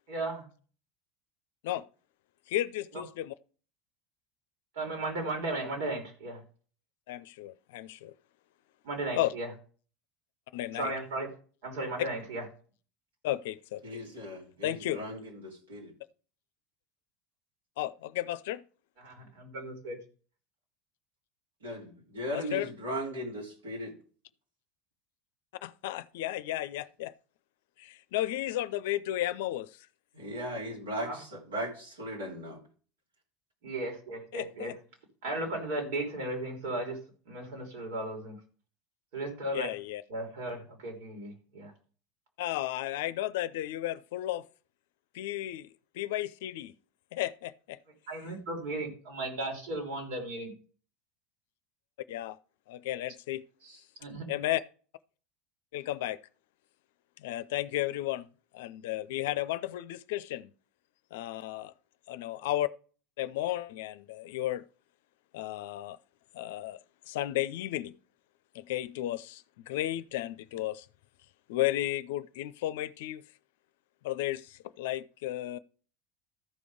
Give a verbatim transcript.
Yeah. No, here it is No. Tuesday morning. I mean Monday, Monday night, Monday night. Yeah. I'm sure. I'm sure. Monday night. Oh, Yeah. Monday Sorry, night. I'm sorry. I'm sorry. Monday night. Yeah. Okay, it's okay. He's uh, Thank he's you. drunk in the spirit. Oh, okay, Pastor. I'm from the spirit. No, Jaren is Pastor. drunk in the spirit. yeah, yeah, yeah, yeah. No, he is on the way to Emmaus. Yeah, he's black Uh, backslidden now. yes, yes, yes, yes. I don't look into the dates and everything, so I just misunderstood with all those things. So just third, yeah, like, yeah. yeah, third. Okay, okay, okay, yeah. Oh, I, I know that you were full of P P Y C D. I missed those meetings. Oh my gosh, still want the meeting. Yeah. Okay, let's see. Amen. We'll come back. Uh, thank you, everyone. And uh, we had a wonderful discussion. Uh, you know, our the morning and uh, your uh, uh, Sunday evening. Okay, it was great and it was very good, informative. Brothers like uh,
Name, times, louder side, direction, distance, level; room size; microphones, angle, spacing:
voice 1, 0.1-0.5 2.9-3.0 4.7-6.4 8.8-9.5 10.7-11.3 11.6-12.5 14.6-14.7 19.0-20.0 31.0-31.2 33.6-34.8 35.2-37.0 37.3-38.4 39.1-39.7 40.1-41.7 48.1-50.6 53.6-54.3, right 2 dB, 70° right, 3.5 m, -36 dB
voice 2, 2.5-3.3 7.1-8.1 9.2-9.3 10.5-10.9 13.2-13.8 14.6-15.0 17.8-18.6 22.3-22.7 25.6-27.1 27.8-29.9 34.3-34.7 39.5-40.0 42.4-44.4 45.1-46.7 47.1-47.8 52.1-52.4 52.7-53.5 54.3-54.6 55.7-56.2 57.2-58.3 58.5-60.5 61.1-61.7 62.1-62.7 63.2-64.7 65.3-66.0 66.3-66.8 67.1-68.0 68.5-70.9 71.5-73.2 74.0-75.6, left 14 dB, 70° left, 0.5 m, -33 dB
voice 3, 13.8-15.9 21.6-24.0 30.1-32.6, equal, 85° right, 3.7 m, -38 dB
13.5 x 5.2 x 5.0 m
hypercardioid pair, 80°, 0 cm